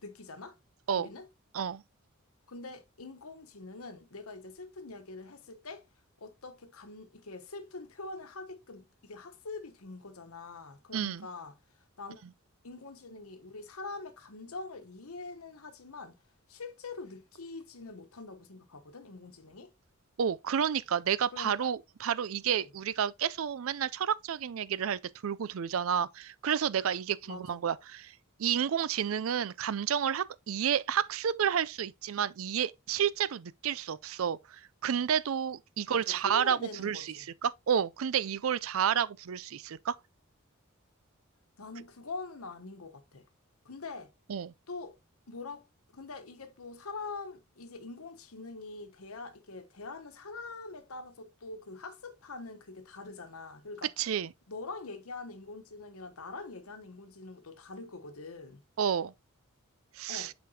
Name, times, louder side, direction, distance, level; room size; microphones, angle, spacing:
voice 1, 0.0-0.6 0.9-1.3 2.5-5.8 6.2-11.6 12.0-12.2 12.6-16.2 16.5-19.7 21.3-21.7 22.5-22.7 27.2-27.6 35.9-37.3 41.6-43.3 43.6-44.1 44.7-45.0 45.3-53.9 54.5-58.6 60.1-60.3, left 3 dB, 80° left, 1.1 m, -44 dB
voice 2, 10.9-11.3 20.2-28.1 28.4-37.1 37.4-40.0 44.3-44.5 54.0-54.3 58.8-59.1 59.9-60.3, right 8 dB, 65° right, 0.4 m, -30 dB
7.9 x 5.1 x 2.8 m
head